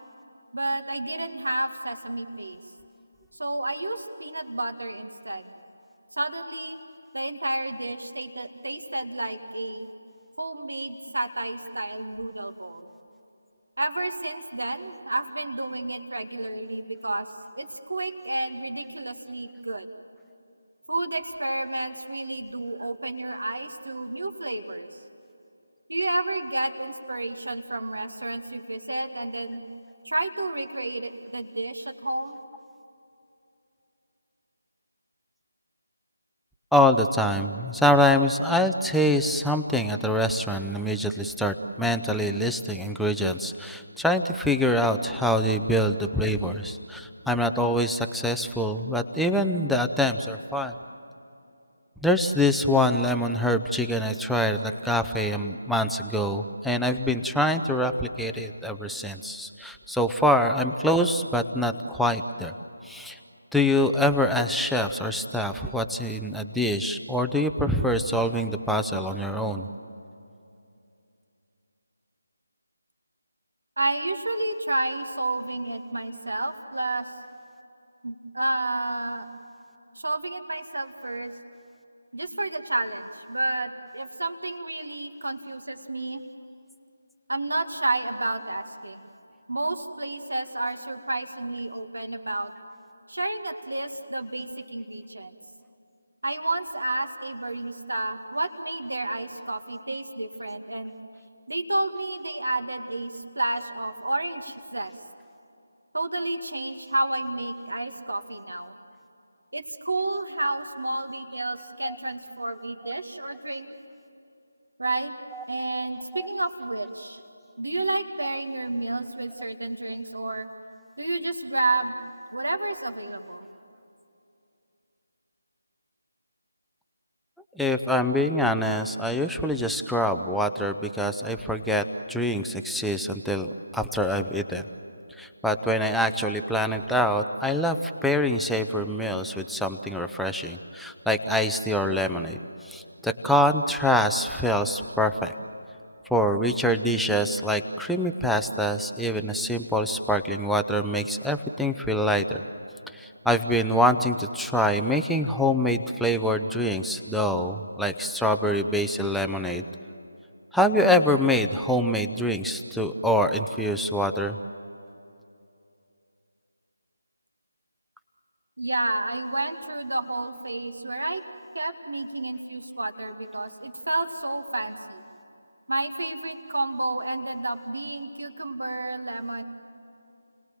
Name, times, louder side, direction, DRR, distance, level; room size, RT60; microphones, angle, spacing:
voice 1, 0.5-2.6 3.4-5.5 6.2-6.8 7.1-9.9 10.4-12.9 13.8-17.3 17.6-19.9 20.9-24.9 25.9-29.6 30.0-32.4 73.8-77.1 78.0-79.3 80.0-81.3 82.1-86.2 87.3-89.1 89.5-92.5 93.1-95.3 96.2-100.9 101.5-104.9 105.9-108.8 109.5-113.7 114.8-115.1 115.5-117.2 117.6-120.5 121.0-122.0 122.3-123.5 168.6-171.2 171.5-175.0 175.7-179.4, right 2 dB, 70° right, 7 dB, 2.3 m, -30 dB
voice 2, 36.7-50.7 52.0-62.5 62.8-63.2 63.5-69.6 111.8-112.0 115.3-115.4 116.1-116.3 127.6-134.6 135.2-142.4 142.6-145.3 146.1-152.4 152.9-159.6 160.5-164.4, equal, ahead, 4 dB, 0.7 m, -25 dB
29.5 x 19.5 x 7.7 m, 2.7 s
figure-of-eight pair, 155°, 0 cm